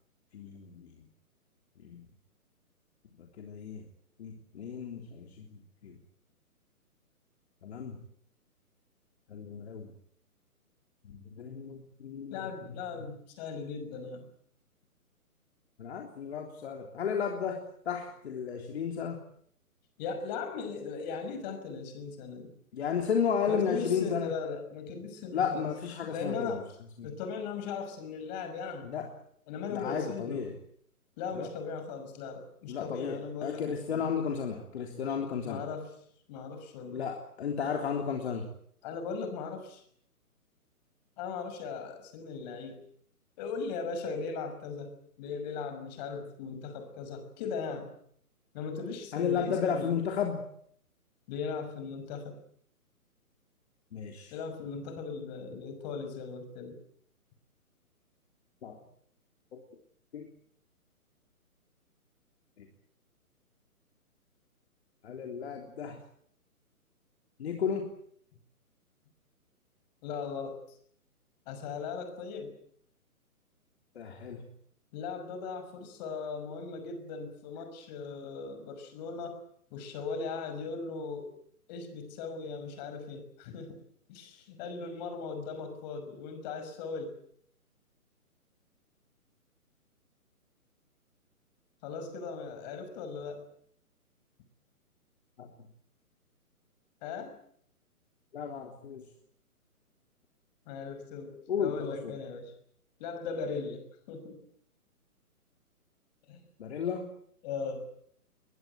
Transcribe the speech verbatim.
في يبقى كده ايه؟ اتنين وخمسين كيلو. تمام؟ حلو قوي. لعب لعب سهل جدا يعني. انا عارف ان لعبه سهل. هل اللعب ده تحت ال عشرين سنة؟ يا لعب يعني ايه تحت ال عشرين سنة؟ يعني سنه اقل من عشرين سنة. لا لا ما تقوليش سن. لا ما فيش حاجة اسمها كده. الطبيعي ان انا مش عارف سن اللاعب يعني. لا انا ما انا عادي طبيعي. لا مش طبيعي خالص. لا مش لا طبيعي. طبيعي. كريستيانو عنده كام سنة؟ كريستيانو عنده كام سنة؟ ما اعرفش ما اعرفش والله. لا انت عارف عنده كام سنة؟ انا بقول لك ما اعرفش. انا ما اعرفش سن اللعيب. قول لي يا باشا بيلعب كذا، بيلعب مش عارف في منتخب كذا كده يعني. ما تقوليش هل اللاعب ده بيلعب في المنتخب؟ بيلعب في المنتخب. ماشي. بيلعب في المنتخب الايطالي زي ما قلت لك. هل اللاعب ده نيكولو؟ لا غلط. اسهلها لك طيب؟ سهل. اللاعب ده ضيع فرصة مهمة جدا في ماتش برشلونة والشوالي قاعد يقول له ايش بتسوي يا مش عارف ايه. قال له المرمى قدامك فاضي وانت عايز فاول. خلاص كده عرفت ولا لا؟ ها؟ لا ما عرفتوش. ما عرفتوش. اقول لك انا يا باشا. اللاعب ده باريلا. باريلا؟ اه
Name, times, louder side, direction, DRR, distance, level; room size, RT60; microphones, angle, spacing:
voice 1, 0.3-1.0 1.8-2.0 3.2-3.9 4.2-6.0 7.6-8.0 9.3-9.9 11.0-12.4 15.8-19.2 22.7-24.3 25.3-26.6 27.0-27.1 28.8-29.1 29.7-30.5 31.3-31.5 32.7-35.6 36.9-38.5 49.1-50.4 53.9-54.4 58.6-58.8 59.5-59.6 60.1-60.3 62.6-62.7 65.0-66.0 67.4-67.9 74.0-74.4 95.4-95.5 98.3-99.0 101.5-102.1 106.6-107.1, left 7 dB, 45° left, 3 dB, 3.6 m, -33 dB
voice 2, 12.3-14.3 20.0-22.5 23.5-25.7 26.0-26.7 27.0-28.9 29.5-30.5 31.2-34.1 35.4-36.0 36.3-37.0 38.8-39.8 41.2-42.8 43.4-44.9 45.2-47.9 48.5-50.0 51.3-52.4 54.3-56.8 70.0-70.6 71.5-72.5 74.9-79.4 79.7-81.3 81.7-83.8 84.1-87.2 91.8-93.5 97.0-97.3 100.7-102.5 103.0-104.4 106.3-106.4 107.4-107.9, left 5 dB, 30° left, 8 dB, 5.8 m, -38 dB
21.5 x 21.5 x 9.3 m, 0.65 s
figure-of-eight pair, 135°, 45 cm